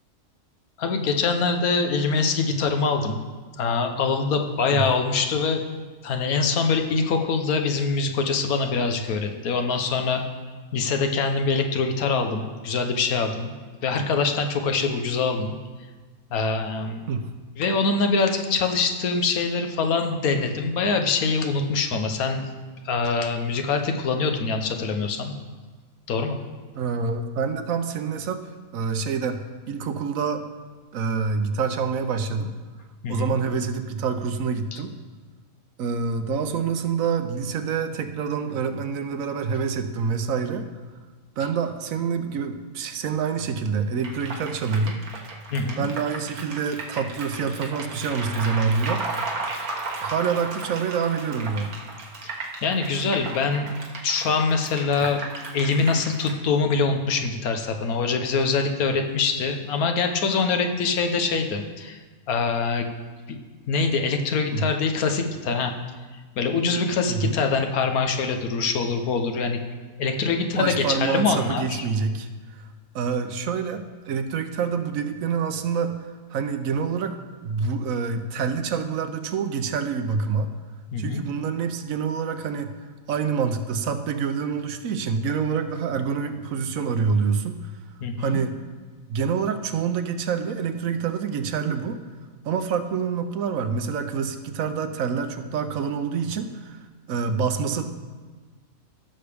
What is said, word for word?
Abi geçenlerde elime eski gitarımı aldım. Aa, alalı da bayağı olmuştu ve hani en son böyle ilkokulda bizim müzik hocası bana birazcık öğretti. Ondan sonra lisede kendim bir elektro gitar aldım. Güzel de bir şey aldım. Ve arkadaştan çok aşırı ucuza aldım. Ee, Hı. Ve onunla birazcık çalıştığım şeyleri falan denedim. Bayağı bir şeyi unutmuşum ama sen aa, müzik aleti kullanıyordun yanlış hatırlamıyorsam. Doğru mu? Ee, Ben de tam senin hesap e, şeyden ilkokulda e, gitar çalmaya başladım. Hı O hı. zaman heves edip gitar kursuna gittim. Ee, Daha sonrasında lisede tekrardan öğretmenlerimle beraber heves ettim vesaire. Ben de seninle gibi seninle aynı şekilde elektro gitar çalıyordum. Hı hı. Ben de aynı şekilde tatlı fiyat performans bir şey almıştım zamanında. Hala da aktif çalmaya devam ediyorum ya. Yani güzel. Ben şu an mesela elimi nasıl tuttuğumu bile unutmuşum gitar sapını. Hoca bize özellikle öğretmişti. Ama gerçi o zaman öğrettiği şey de şeydi. Eee, neydi? Elektro gitar değil, klasik gitar. Ha. Böyle ucuz bir klasik gitarda hani parmağın şöyle durur, şu olur, bu olur. Yani elektro gitar da Baş geçerli mi parmağın sapı onlar? geçmeyecek. Ee, şöyle elektro gitarda bu dediklerinin aslında hani genel olarak bu e, telli çalgılarda çoğu geçerli bir bakıma. Hı hı. Çünkü bunların hepsi genel olarak hani aynı mantıkta sap ve gövdeden oluştuğu için genel olarak daha ergonomik bir pozisyon arıyor oluyorsun. Hı hı. Hani genel olarak çoğunda geçerli, elektro gitarda da geçerli bu. Ama farklı noktalar var. Mesela klasik gitarda teller çok daha kalın olduğu için e, basması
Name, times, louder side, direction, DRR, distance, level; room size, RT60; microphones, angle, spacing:
voice 1, 0.8-3.2 3.6-10.2 10.7-13.5 13.8-15.5 16.3-17.0 17.6-22.5 22.8-25.3 26.1-26.4 33.0-33.4 34.7-34.8 45.5-45.9 52.2-53.7 54.0-55.2 55.5-62.0 62.3-62.9 63.3-63.4 63.7-65.7 66.4-69.6 70.0-71.8 80.9-81.2 88.0-88.4, left 4 dB, 80° left, 5 dB, 1.3 m, -24 dB
voice 2, 26.8-28.4 28.7-30.4 30.9-32.5 33.1-34.9 35.8-40.6 41.4-45.0 45.8-49.0 50.0-51.7 64.5-64.7 67.1-67.3 70.6-72.3 72.5-72.6 72.9-75.9 76.3-77.2 77.4-80.5 81.0-82.7 83.1-87.5 88.2-88.5 89.1-92.0 92.4-96.8 97.1-97.9, right 6 dB, 70° right, 8 dB, 1.1 m, -26 dB
sound 1, 44.0-56.3, right 3 dB, 85° right, 1.7 m, -35 dB
15.5 x 6.7 x 3.4 m, 1.4 s
omnidirectional pair, 1.5 m